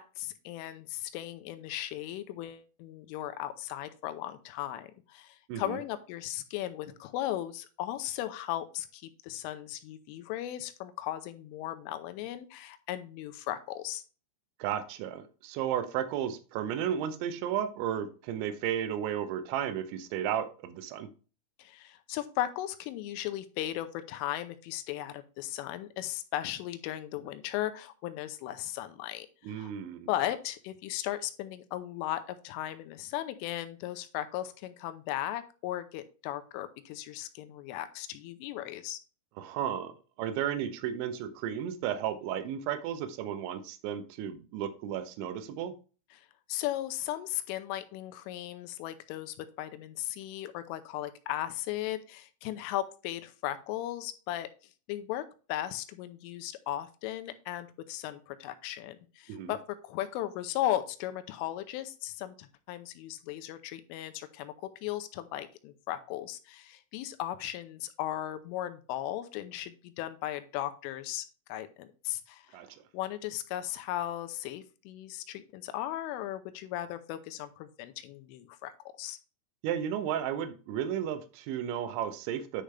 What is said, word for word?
and staying in the shade when you're outside for a long time. Mhm. Covering up your skin with clothes also helps keep the sun's U V rays from causing more melanin and new freckles. Gotcha. So are freckles permanent once they show up, or can they fade away over time if you stayed out of the sun? So, freckles can usually fade over time if you stay out of the sun, especially during the winter when there's less sunlight. Mm, But if you start spending a lot of time in the sun again, those freckles can come back or get darker because your skin reacts to U V rays. uh-huh. Are there any treatments or creams that help lighten freckles if someone wants them to look less noticeable? So, some skin lightening creams, like those with vitamin C or glycolic acid, can help fade freckles, but they work best when used often and with sun protection. But Mhm. for quicker results, dermatologists sometimes use laser treatments or chemical peels to lighten freckles. These options are more involved and should be done by a doctor's guidance. Gotcha. Want to discuss how safe these treatments are, or would you rather focus on preventing new freckles? Yeah, you know what? I would really love to know how safe the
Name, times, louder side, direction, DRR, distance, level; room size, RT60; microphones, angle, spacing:
voice 1, 0.0-14.0 21.6-29.7 30.1-39.0 46.1-54.5 54.9-72.6 72.9-78.7 79.0-79.2, left 13 dB, 85° left, 10 dB, 3.2 m, -37 dB
voice 2, 5.5-5.8 14.6-21.1 29.4-30.1 39.4-39.9 40.2-45.7 59.3-59.5 72.5-72.8 79.6-82.6, right 9 dB, 80° right, 10 dB, 3.0 m, -33 dB
10.0 x 5.1 x 3.3 m, 0.36 s
omnidirectional pair, 5.7 m